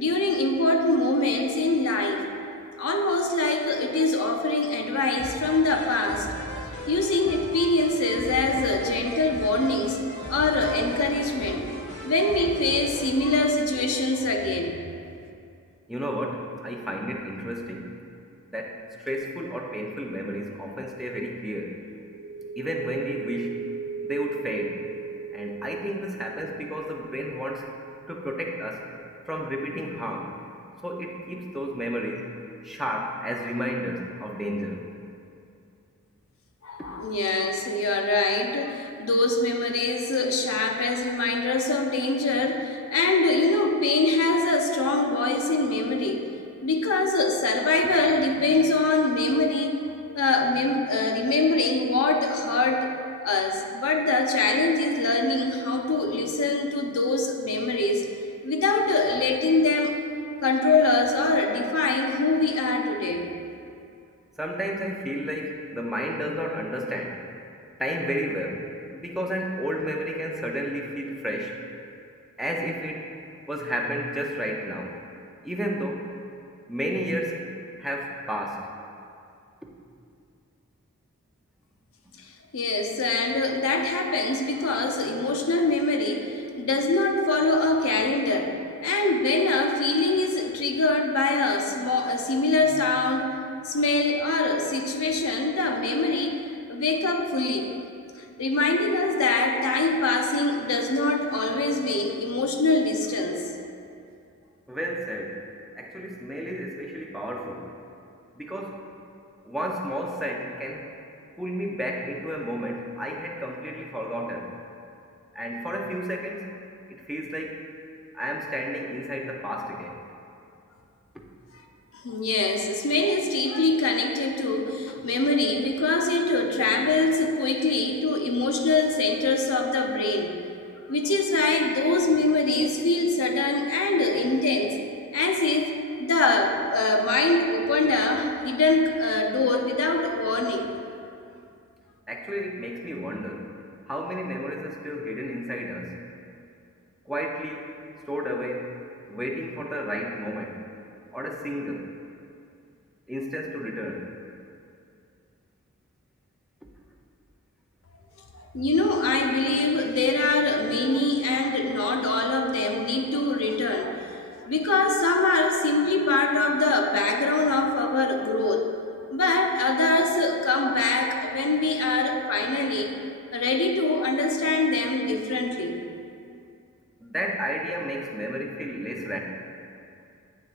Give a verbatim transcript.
during important moments in life, almost like it is offering advice from the past, using experiences as gentle warnings or encouragement when we face similar situations again. You know what? I find it interesting that stressful or painful memories often stay very clear, even when we wish they would fade. And I think this happens because the brain wants to protect us from repeating harm, so it keeps those memories sharp as reminders of danger. Yes, you are right. Those memories uh, sharp as reminders of danger, and you know, pain has a strong voice in memory because uh, survival depends on memory, uh, mem- uh, remembering what hurt us. But the challenge is learning how to listen to those memories without uh, letting them control us or define who we are today. Sometimes I feel like the mind does not understand time very well because an old memory can suddenly feel fresh, as if it was happened just right now, even though many years have passed. Yes, and uh, that happens because emotional memory does not follow a calendar. And when a feeling is triggered by a, small, a similar sound, smell, or situation, the memory wake up fully, reminding us that time passing does not always mean emotional distance. Well said. Actually, smell is especially powerful because one small scent can pull me back into a moment I had completely forgotten. And for a few seconds, it feels like I am standing inside the past again. Yes, smell is deeply connected to memory because it uh, travels quickly to emotional centers of the brain, which is why those memories feel sudden and intense, as if the uh, mind opened a hidden uh, door without warning. Actually, it makes me wonder how many memories are still hidden inside us, quietly stored away, waiting for the right moment or a single instance to return. You know, I believe there are many and not all of them need to return because some are simply part of the background of our growth, but others come back when we are finally ready to understand them differently. That idea makes memory feel less random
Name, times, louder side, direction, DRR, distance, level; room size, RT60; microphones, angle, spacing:
voice 1, 0.0-2.3 2.8-6.3 6.9-10.0 10.2-14.8 36.6-46.3 46.6-49.8 50.1-52.9 53.2-58.1 58.4-60.0 60.4-63.2 82.5-88.5 88.8-93.3 93.6-96.4 96.7-97.7 98.4-103.5 121.9-130.3 130.9-134.8 135.1-135.7 136.0-140.7 158.3-168.7 169.1-172.9 173.3-175.8, left 3 dB, 75° left, 3 dB, 0.7 m, -24 dB
sound 1, 5.2-13.4, equal, 35° left, 1.3 m, -38 dB
voice 2, 15.9-17.9 18.5-21.8 22.6-23.6 24.0-24.8 25.3-27.7 28.1-28.8 29.2-30.3 30.8-32.3 32.6-34.8 64.4-67.2 67.8-68.6 68.9-71.5 72.4-73.1 73.5-75.0 75.4-76.1 76.7-77.4 77.8-78.7 104.7-105.4 105.7-107.7 108.3-108.8 109.4-110.9 111.4-114.5 115.3-116.5 116.9-117.6 118.1-120.0 121.1-121.2 142.1-143.5 143.9-145.9 147.1-147.7 148.1-148.7 149.1-150.6 151.1-151.9 153.1-154.1 177.0-179.2, equal, ahead, -2 dB, 0.6 m, -32 dB
sound 2, 22.0-29.5, right 5 dB, 60° right, 0.9 m, -37 dB
8.9 x 6.5 x 2.5 m, 2.4 s
head